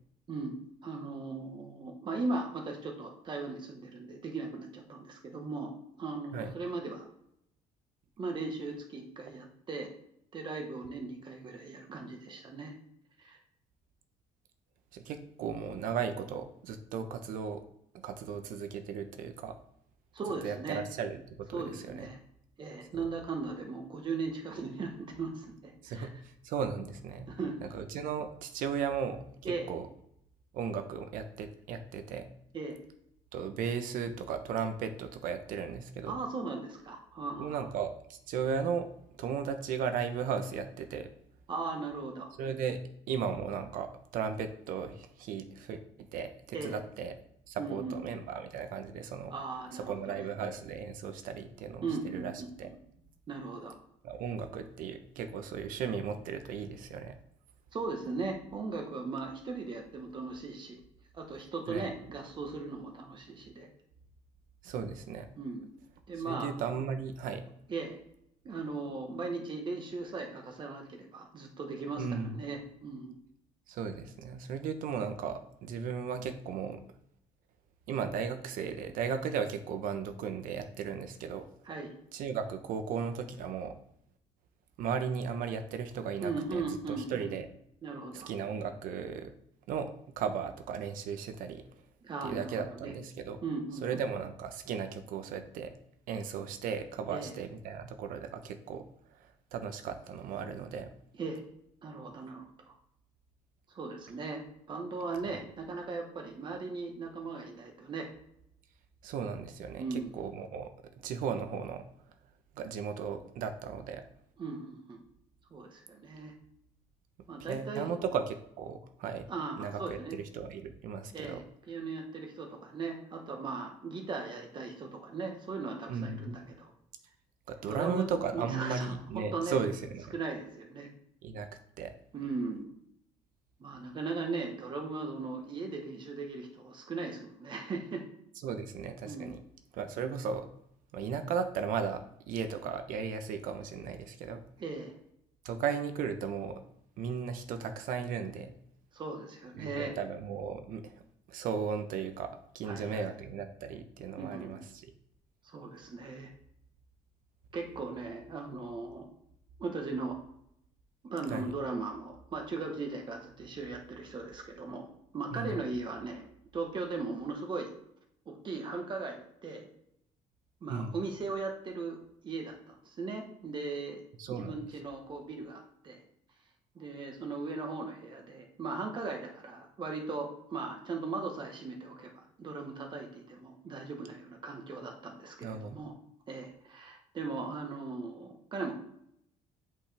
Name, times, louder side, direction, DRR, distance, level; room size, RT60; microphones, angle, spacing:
voice 1, 0.8-5.7 6.0-7.1 8.2-9.9 10.3-12.7 13.2-13.4 20.1-20.8 21.5-22.2 22.6-26.1 27.3-27.7 29.4-29.7 32.5-32.8 36.1-37.6 41.5-42.3 46.5-46.8 47.6-48.2 49.3-50.3 51.8-52.7 53.3-53.8 57.7-60.8 61.1-63.7 65.4-65.7 66.1-66.5 67.7-68.0 68.4-73.2 81.6-81.9 86.2-87.3 87.8-88.3 92.0-92.9 93.4-94.0 97.1-97.3 101.2-101.4 101.8-102.4 103.7-108.1 109.8-110.3 114.4-115.0 115.5-116.3 117.3-117.9 119.3-120.2 121.1-126.7 127.6-129.6 130.1-130.9 132.1-132.7 133.6-138.1 139.0-139.4 144.6-144.9 148.9-150.0 152.6-153.1 154.2-154.6 155.4-156.3 157.5-159.1 159.6-160.2 161.0-164.9 165.1-166.2 166.5-167.7 168.3-169.7 170.6-172.0 172.2-174.0 174.3-176.0 176.7-185.9 186.3-188.7, right 4 dB, 35° right, 3 dB, 1.5 m, -38 dB
voice 2, 14.9-17.6 17.9-19.5 20.4-22.1 25.8-26.1 26.4-27.3 27.7-29.9 30.5-32.3 33.3-36.2 37.4-38.9 39.2-41.1 42.4-42.8 43.1-45.8 46.1-47.1 47.5-49.3 49.7-52.3 52.6-52.7 54.0-57.2 61.7-61.9 64.6-65.3 66.3-67.4 72.0-72.4 73.7-76.8 77.9-81.4 82.1-83.7 84.8-86.8 87.1-87.5 88.1-89.3 89.7-89.9 90.2-91.6 92.2-93.4 93.8-95.7 96.1-98.8 99.2-100.9 109.0-110.7 111.0-111.8 112.6-114.0 117.5-119.3 119.6-121.4 125.9-126.4 127.5-130.0 131.2-131.5 131.8-131.9 138.4-139.4 139.7-140.5 140.9-144.4 145.4-146.6 147.0-148.5 149.6-150.9 151.3-152.3 152.5-154.9 161.3-161.5 165.3-165.6 170.7-170.9 174.2-174.7 185.4-185.8, right 6 dB, 80° right, 7 dB, 1.0 m, -36 dB
8.3 x 5.4 x 3.5 m, 0.74 s
cardioid pair, 150°, 14 cm